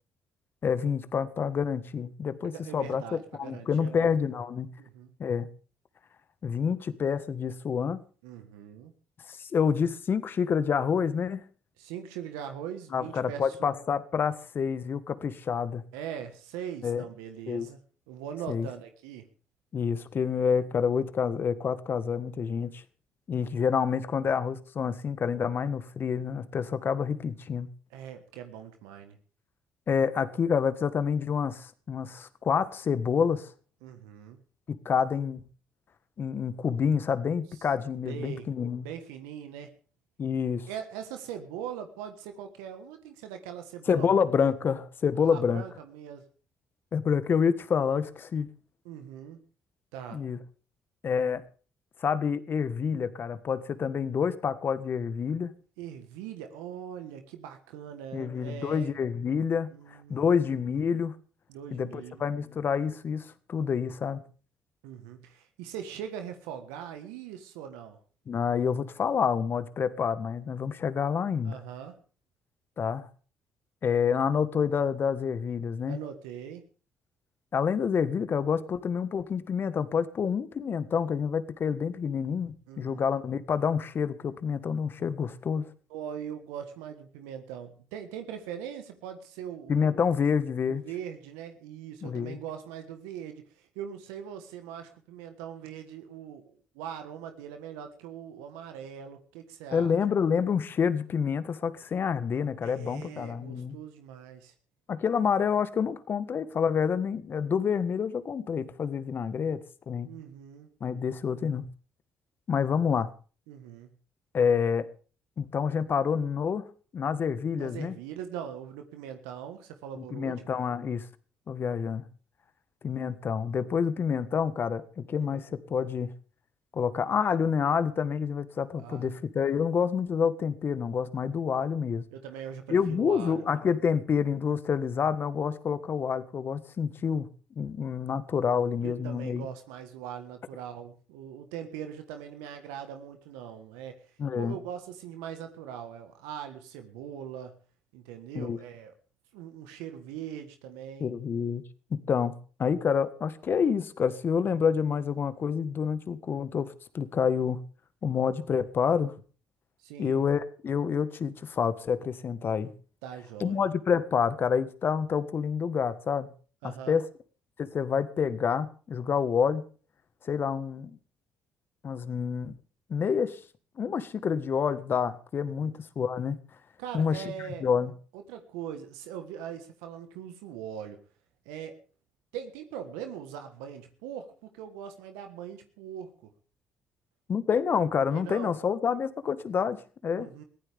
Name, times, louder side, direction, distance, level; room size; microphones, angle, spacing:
voice 1, 0.6-3.0 3.3-4.7 5.2-5.5 6.4-8.0 9.3-11.4 12.9-15.8 16.8-17.0 17.5-17.7 18.5-18.7 19.7-22.8 23.3-27.7 29.9-33.5 34.7-35.4 36.2-38.9 40.2-40.7 43.9-45.6 46.9-48.5 50.1-50.4 51.0-51.4 52.0-55.5 58.1-59.7 60.1-61.1 61.7-64.2 68.3-71.6 72.8-73.1 73.8-76.0 77.5-85.7 89.7-90.8 92.0-92.4 99.7-103.8 104.9-110.1 110.8-111.6 112.5-113.1 114.3-114.9 115.4-116.7 116.9-117.9 120.0-121.1 121.5-122.1 122.8-126.1 126.7-132.1 132.7-137.3 137.6-139.4 144.2-144.6 148.3-148.6 151.0-151.6 151.9-157.6 158.0-159.1 160.0-162.7 163.4-166.3 166.6-167.1 167.6-169.6 170.2-170.9 171.8-172.5 172.9-173.4 173.8-176.4 176.9-177.2 177.6-177.9 187.3-190.3, left 6 dB, 50° left, 1.5 m, -28 dB
voice 2, 2.4-4.1 4.8-5.1 8.2-8.9 11.8-13.7 15.9-17.8 18.1-19.3 27.9-29.2 33.8-34.4 38.0-38.5 38.8-39.7 40.7-44.3 45.2-46.2 48.8-49.4 49.9-50.2 55.8-58.9 59.7-60.4 61.5-62.2 64.8-68.0 71.4-72.0 75.9-76.6 82.7-83.1 85.9-90.0 90.7-100.0 102.6-104.5 110.1-110.7 113.5-113.9 117.6-120.4 125.2-125.4 128.8-129.2 132.1-133.4 138.8-144.0 144.3-147.6 147.9-148.9 149.3-151.1 154.3-154.6 159.8-160.2 163.0-163.7 166.6-167.0 175.4-175.8 176.8-177.7 178.1-181.0 181.4-181.7 182.3-186.1 188.1-188.6 190.2-190.4, right 9 dB, 80° right, 1.5 m, -41 dB
21.5 x 15.0 x 3.6 m
hypercardioid pair, 55°, 5 cm